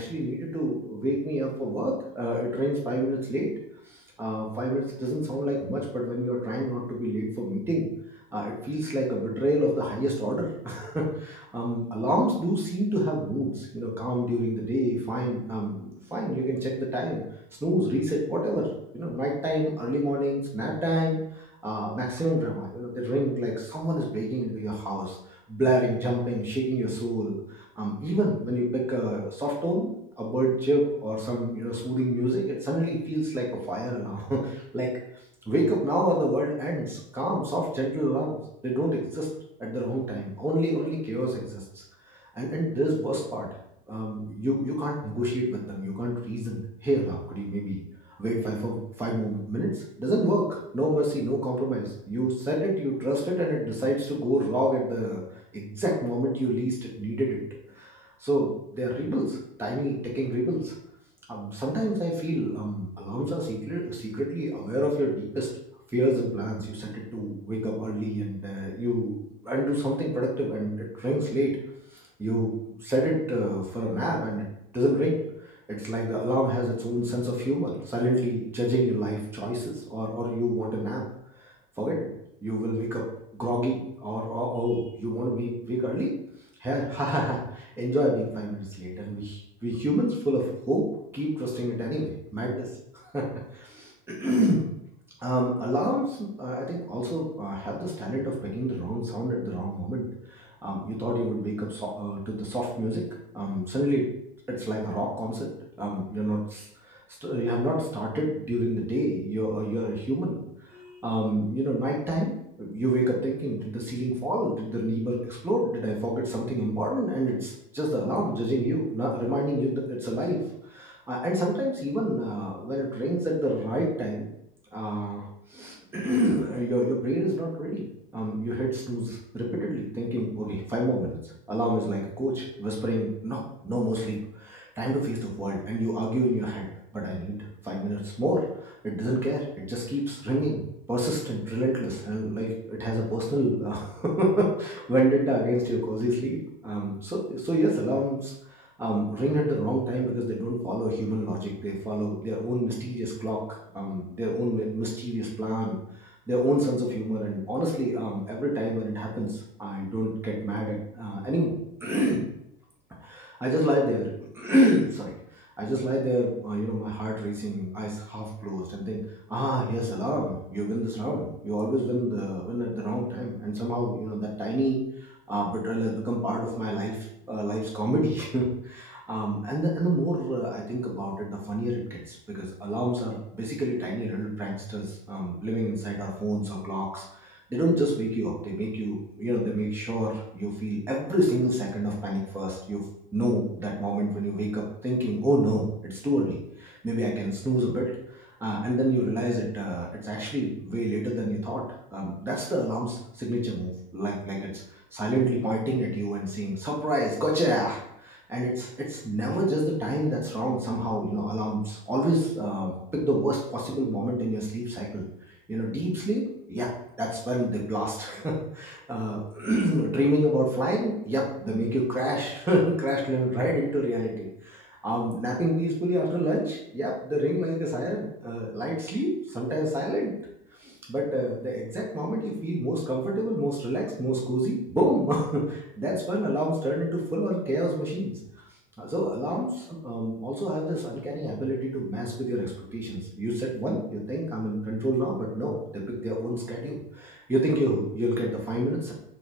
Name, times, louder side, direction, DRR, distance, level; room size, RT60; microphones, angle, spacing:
voice 1, 0.0-3.5 3.8-7.9 8.3-17.2 17.6-34.9 35.5-38.4 38.6-39.3 39.6-41.8 42.3-43.5 43.9-47.8 48.2-55.2 55.5-57.4 57.8-60.7 61.3-65.5 65.9-69.2 69.4-71.5 71.9-72.5 72.8-74.5 74.7-75.2 75.4-81.0 81.4-82.1 82.4-83.0 83.4-86.1 86.6-90.8 91.1-92.7 93.0-93.3 93.5-94.6 95.2-103.0 103.3-104.0 104.5-105.5 105.8-110.4 110.7-112.3 112.6-120.4 120.7-124.3 124.7-127.8 128.1-161.5 161.8-162.2 163.0-169.0 169.3-192.8 193.1-201.6 201.9-215.0 215.5-216.2 216.5-216.7 217.0-230.1 230.6-238.1 238.8-245.6 245.9-248.9, right 1 dB, 10° right, -2 dB, 0.9 m, -28 dB
4.0 x 2.3 x 2.8 m, 0.76 s
figure-of-eight pair, 85°, 29 cm